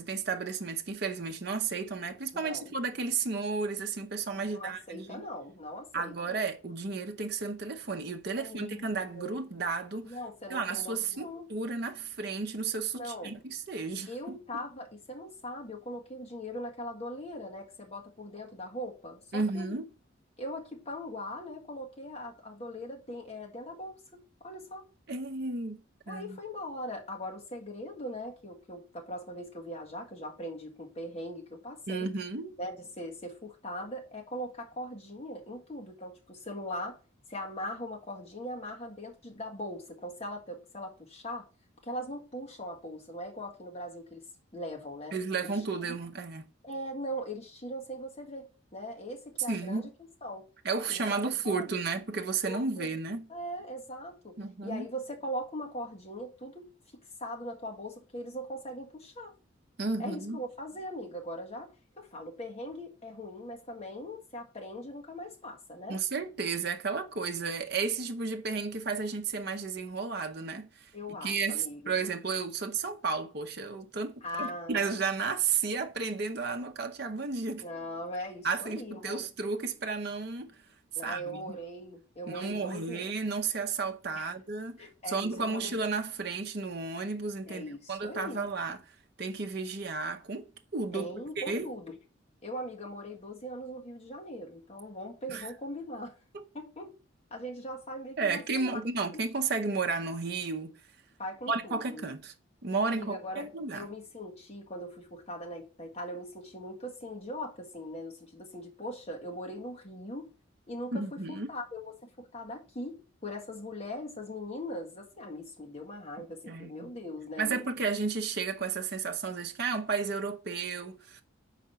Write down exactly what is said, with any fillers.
Tem estabelecimentos que infelizmente não aceitam, né? Principalmente se Não, for daqueles senhores, assim, o pessoal mais de não aceita, idade. não, não aceita. Agora é, o dinheiro tem que ser no telefone. E o telefone tem que andar grudado, Não, você sei lá, não na tem sua noção. cintura, na frente, no seu sutiã, Não. que seja. Eu tava, e você não sabe, eu coloquei o dinheiro naquela doleira, né, que você bota por dentro da roupa. Só que aí, Uhum. eu aqui panguá, né, coloquei a, a doleira tem, é, dentro da bolsa. Olha só. Eita. Aí foi embora. Agora o segredo, né, que, eu, que eu, da próxima vez que eu viajar, que eu já aprendi com o perrengue que eu passei, Uhum. né, de ser, ser furtada, é colocar cordinha em tudo. Então, tipo, o celular, você amarra uma cordinha e amarra dentro de- da bolsa. Então, se ela, se ela puxar, porque elas não puxam a bolsa, não é igual aqui no Brasil que eles levam, né? Eles levam Eles tudo. tiram, eu- É. é, não, eles tiram sem você ver, né? Esse que é a grande Sim. questão. É o E você chamado furto, percebe. né? Porque você não vê, Furto. né? É, exato. E aí Uhum. você coloca uma cordinha, tudo fixado na tua bolsa, porque eles não conseguem puxar. É isso que eu vou Uhum. fazer, amiga. Agora já eu falo, o perrengue é ruim, mas também você aprende e nunca mais passa, Com né? certeza, é aquela coisa. É esse tipo de perrengue que faz a gente ser mais desenrolado, né? Eu E que, é- acho, por amiga. exemplo, eu sou de São Paulo, poxa, eu, tanto, eu Ah, já nasci aprendendo a nocautear bandido. não, é isso Assim, aí. tipo, Eu ter os moro, truques para não, não, eu sabe, morei, eu não morei doze morrer, não ser assaltada. Só É ando com isso, a eu mochila morei. na frente no ônibus, É entendeu? Quando isso eu tava aí. lá, tem que vigiar com tudo, Tem com porque tudo. Eu, amiga, morei doze anos no Rio de Janeiro, então vamos, pe- vamos combinar. A gente já sabe meio que é, quem, mo- vacilar. não, quem consegue morar no Rio, Vai com mora em qualquer tudo. canto. Mora em Amiga, qualquer agora eu lugar. me senti, quando eu fui furtada na, na Itália, eu me senti muito assim, idiota, assim, né? No sentido assim de, poxa, eu morei no Rio e nunca fui Uhum. furtada. Eu vou ser furtada aqui por essas mulheres, essas meninas. Assim, ah, isso me deu uma raiva, assim, eu falei, É. meu Deus, Mas é né? porque a gente chega com essa sensação às vezes, de que ah, é um país europeu.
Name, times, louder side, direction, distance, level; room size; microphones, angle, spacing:
voice 1, 0.0-5.2 5.9-10.2 10.5-14.4 19.3-19.9 25.1-25.8 26.1-26.4 31.9-32.6 45.1-46.5 49.5-49.9 50.6-53.3 54.4-54.9 59.8-60.4 65.9-70.9 71.2-77.7 78.4-80.5 81.0-81.5 82.3-84.8 85.1-88.8 89.2-90.5 90.7-91.1 91.4-91.7 95.3-95.5 96.3-96.4 98.2-100.8 101.5-102.3 102.6-103.9 110.9-111.5 116.5-116.9 117.4-121.2, right 4 dB, 55° right, 0.8 m, -33 dB
voice 2, 2.3-2.7 4.3-6.4 8.3-9.4 10.0-11.5 13.0-13.4 14.1-19.8 20.4-24.9 26.1-32.1 32.6-37.0 37.3-41.4 41.8-44.2 44.5-45.1 45.4-46.0 46.6-49.9 50.2-50.4 50.9-51.9 52.5-52.9 53.3-59.3 60.0-66.0 70.9-72.0 74.2-74.9 77.6-79.2 80.9-83.1 84.1-84.3 84.8-85.8 87.5-88.4 90.9-91.9 92.4-96.1 96.5-96.9 97.3-98.8 99.1-99.2 101.2-102.1 102.9-110.3 110.7-117.7, equal, 30° left, 1.6 m, -40 dB
6.1 x 4.9 x 5.6 m
head